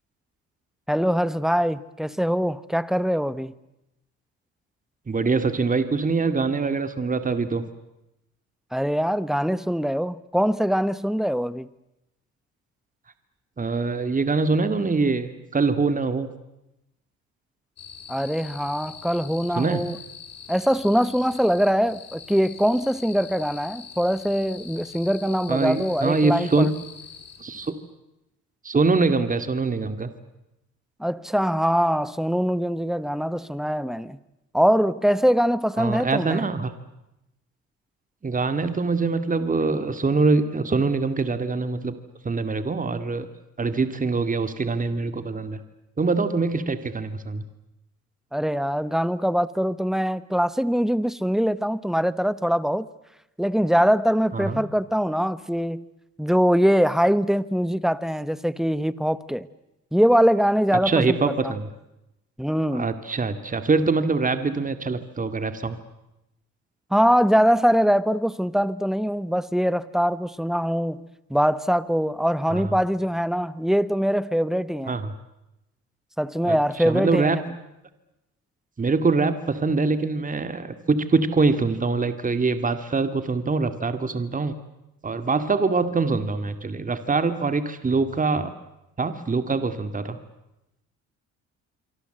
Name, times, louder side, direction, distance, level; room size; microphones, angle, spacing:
voice 1, 0.9-3.5 8.7-11.7 18.1-20.0 20.5-26.7 31.0-34.2 34.5-36.4 48.3-52.9 53.4-55.9 56.2-59.5 59.9-61.3 62.4-62.9 66.9-74.9 76.2-77.3, equal, ahead, 1.1 m, -23 dB
voice 2, 5.1-7.6 13.6-16.3 19.6-19.8 25.5-26.7 27.4-27.7 28.6-30.1 35.8-36.7 38.2-42.0 42.2-43.3 43.6-45.6 46.0-47.4 54.3-54.6 60.7-61.7 62.7-65.8 72.5-72.7 74.9-75.1 76.4-76.6 76.8-77.4 78.8-84.5 85.0-88.5 89.0-90.2, right 4 dB, 25° right, 2.2 m, -24 dB
sound 1, 17.8-27.7, left 7 dB, 60° left, 4.1 m, -43 dB
27.0 x 24.5 x 7.9 m
cardioid pair, 90°, 30 cm